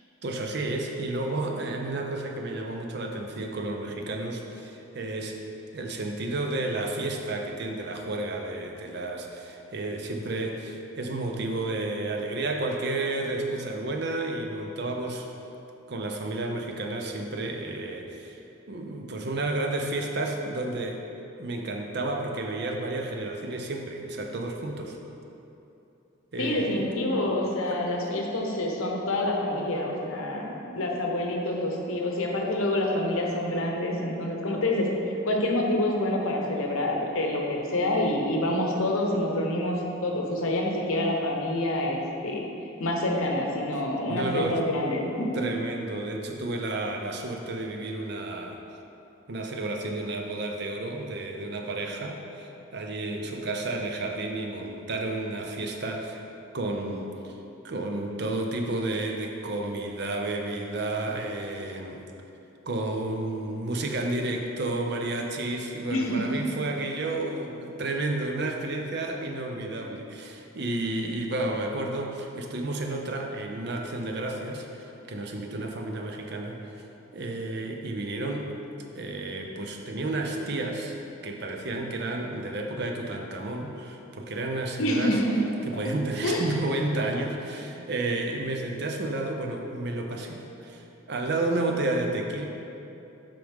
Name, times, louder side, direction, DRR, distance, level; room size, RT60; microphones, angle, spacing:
voice 1, 0.2-5.4 5.7-15.3 15.9-18.4 18.7-21.0 21.4-25.0 26.3-26.9 27.7-28.0 44.1-44.6 45.3-48.6 49.3-56.2 56.5-57.4 57.6-62.0 62.7-76.6 77.1-78.5 78.9-81.0 81.2-85.2 85.7-92.5, right 2 dB, 50° right, 2 dB, 0.6 m, -31 dB
voice 2, 26.4-42.0 42.2-42.5 42.8-45.3 65.9-66.4 84.8-85.4 86.2-86.6, left 1 dB, 85° left, 0 dB, 0.9 m, -27 dB
7.7 x 5.1 x 3.6 m, 2.9 s
head